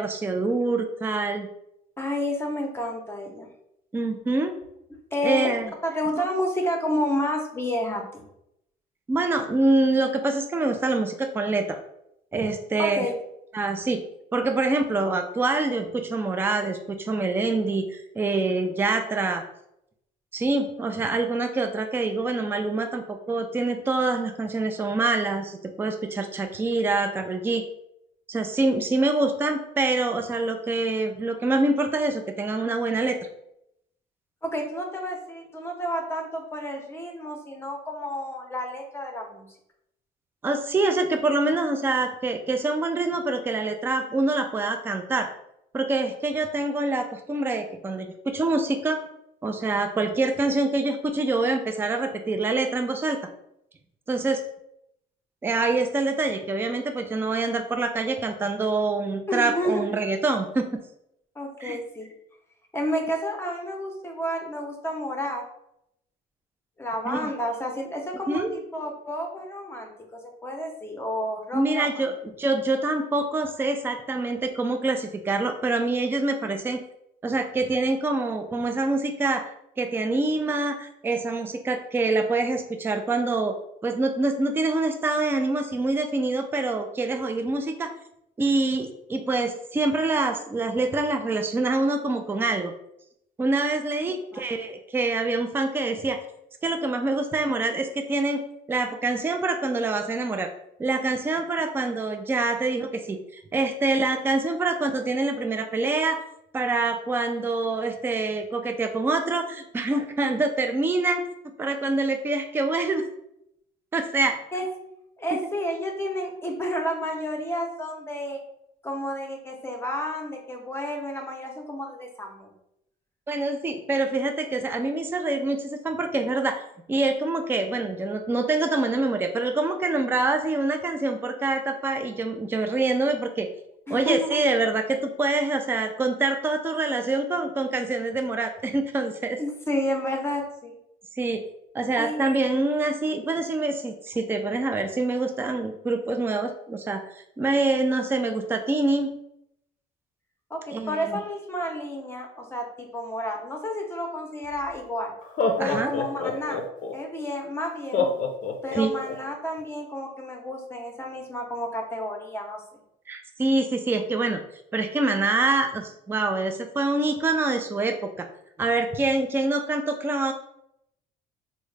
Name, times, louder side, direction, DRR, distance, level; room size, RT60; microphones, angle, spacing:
voice 1, 0.0-1.5 3.9-4.5 5.2-5.7 6.2-6.3 9.1-11.8 12.3-13.1 13.5-14.0 14.3-19.4 20.3-27.7 28.3-33.2 40.4-45.3 45.7-49.0 49.4-53.2 54.1-54.4 55.4-60.7 61.6-61.8 67.1-67.3 68.3-68.5 71.5-76.8 77.2-79.5 79.8-83.5 83.8-87.9 88.4-92.7 93.4-96.2 96.6-98.4 98.7-100.5 100.8-106.2 106.5-111.2 111.6-113.1 113.9-114.4 123.3-126.6 126.9-133.5 133.9-139.4 141.2-141.4 141.7-149.1 150.7-151.2 155.6-155.9 158.0-158.1 158.7-158.9 163.1-164.4 164.7-168.3 168.6-170.3, right 2 dB, 15° right, 5 dB, 0.3 m, -25 dB
voice 2, 2.0-3.5 5.1-5.5 5.8-8.2 12.8-13.1 34.4-39.5 59.3-59.9 61.4-62.1 62.7-65.4 66.8-72.1 94.3-94.4 114.5-114.7 115.2-118.4 118.8-122.5 133.9-134.3 139.4-140.8 142.0-142.2 150.5-155.1 155.6-156.6 156.9-158.1 158.6-162.8, equal, 15° left, 2 dB, 0.7 m, -30 dB
Laughter, 154.5-154.6 155.2-156.9 157.9-159.2, left 4 dB, 50° left, 0.5 m, -26 dB
3.5 x 2.1 x 3.2 m, 0.79 s
cardioid pair, 110°, 17 cm